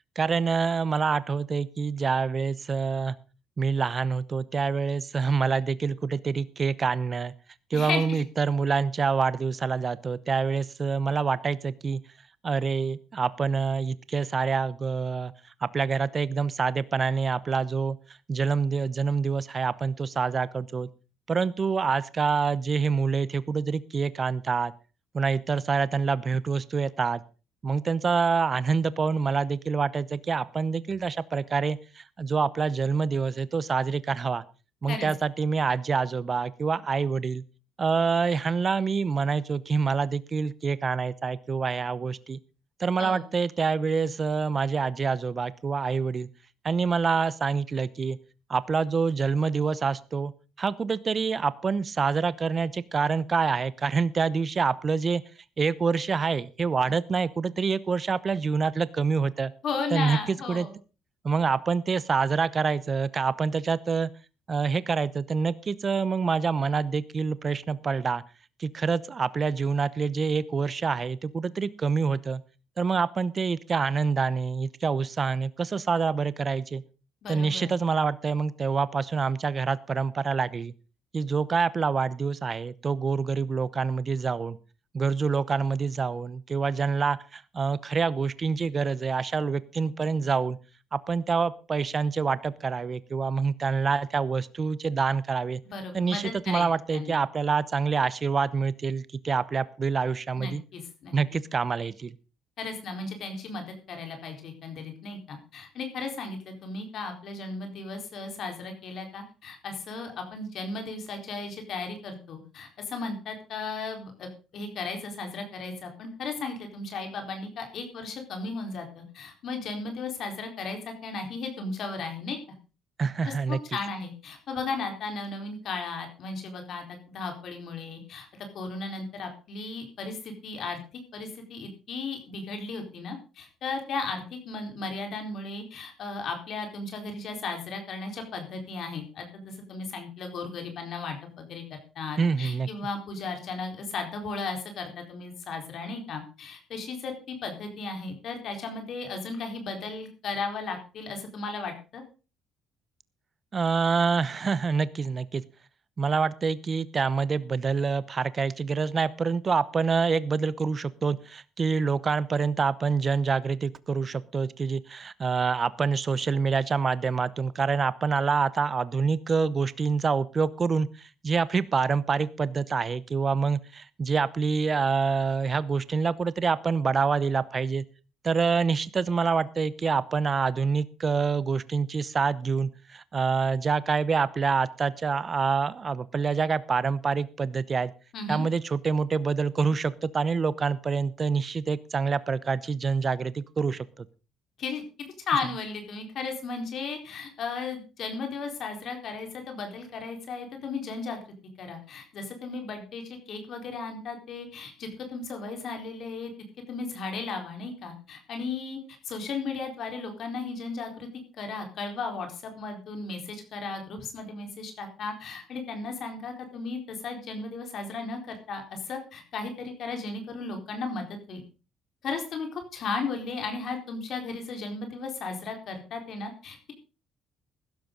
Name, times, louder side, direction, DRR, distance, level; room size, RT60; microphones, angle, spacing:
voice 1, 0.2-3.2 3.6-7.3 7.7-12.0 12.4-15.3 15.6-18.0 18.3-20.9 21.3-24.7 25.1-27.2 27.6-34.4 34.8-37.4 37.8-42.4 42.8-46.3 46.6-48.2 48.5-50.3 50.6-55.2 55.6-59.5 59.9-60.7 61.2-64.1 64.5-68.2 68.6-72.4 72.8-76.8 77.3-80.7 81.1-84.6 84.9-90.6 90.9-95.6 95.9-100.6 101.1-102.2 123.0-123.6 142.2-142.7 153.5-155.4 156.0-177.8 178.2-187.9 188.3-194.1, right 5 dB, 35° right, 17 dB, 0.8 m, -26 dB
voice 2, 7.7-8.2 34.9-35.1 43.0-43.3 59.6-60.8 77.2-77.7 95.6-97.2 100.4-101.4 102.6-122.4 123.2-128.3 128.5-130.8 131.1-152.0 188.1-188.4 194.6-201.2 201.6-206.3 206.7-208.8 209.0-211.1 211.4-221.4 222.0-226.7, left 4 dB, 60° left, 4 dB, 4.2 m, -35 dB
16.0 x 12.0 x 3.9 m, 0.33 s
cardioid pair, 95°, 0 cm